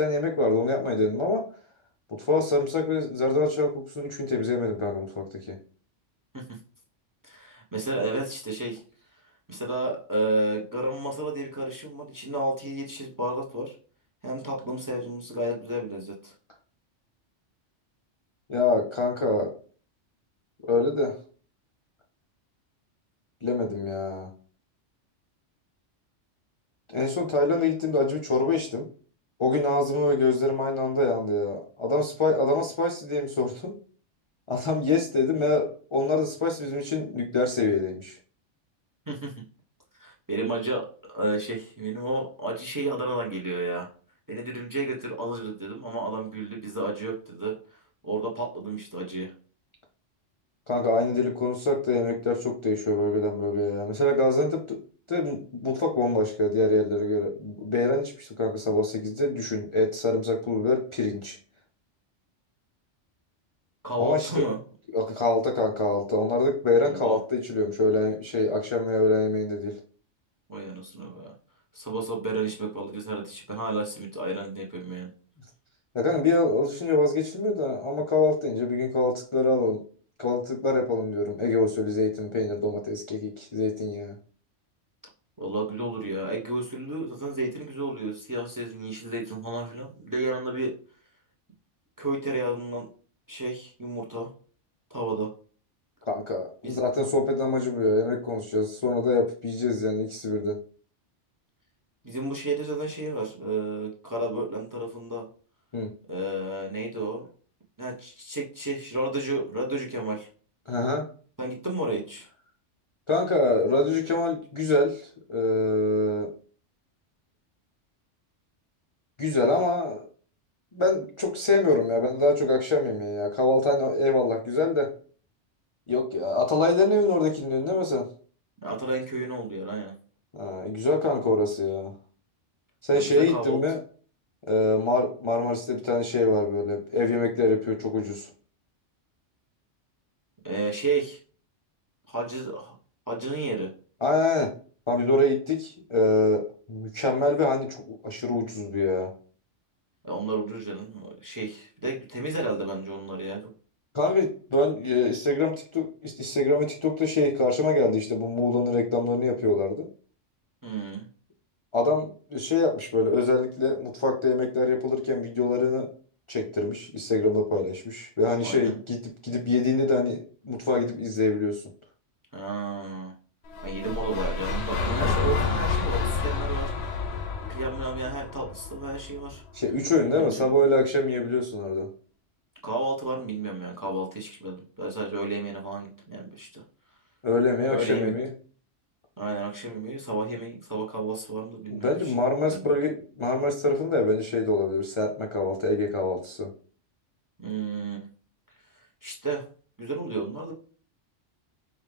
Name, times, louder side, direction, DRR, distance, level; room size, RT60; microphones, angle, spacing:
voice 1, 0.0-1.4 2.1-5.6 18.5-19.5 20.6-21.1 23.4-24.3 26.9-28.8 29.4-33.7 34.5-38.2 50.7-54.8 55.1-61.4 64.0-64.5 64.9-69.8 75.9-79.8 80.2-84.1 96.1-100.6 105.7-105.9 110.7-111.1 113.1-116.3 119.2-120.1 120.7-124.9 125.9-128.1 130.3-131.9 132.8-133.8 134.5-138.3 144.0-144.5 144.9-149.1 153.9-159.9 161.7-165.9 166.3-169.0 169.2-171.6 179.5-181.9 187.2-188.3 191.8-196.5, left 2 dB, 50° left, 1 dB, 0.3 m, -25 dB
voice 2, 7.2-8.8 9.5-13.8 14.2-16.3 39.1-39.3 40.0-40.9 41.1-43.9 44.3-49.3 63.8-64.6 66.8-67.2 70.5-71.3 71.7-75.1 85.4-90.7 92.0-92.9 93.3-94.3 94.9-95.3 96.6-96.8 102.0-105.3 106.1-107.3 107.8-110.3 111.4-112.3 128.6-129.9 132.9-133.6 140.4-141.2 142.1-142.7 143.1-143.7 150.0-153.5 160.6-161.1 168.4-168.7 172.3-173.1 173.6-177.0 177.5-179.4 180.1-180.5 182.6-186.6 187.7-188.1 189.2-192.1 192.5-192.7 197.4-198.1 198.7-199.4 199.8-200.5, right 2 dB, 25° right, 0 dB, 0.5 m, -31 dB
sound 1, 173.5-179.7, left 4 dB, 65° left, 0.7 m, -29 dB
4.8 x 2.3 x 3.3 m, 0.42 s
omnidirectional pair, 1.2 m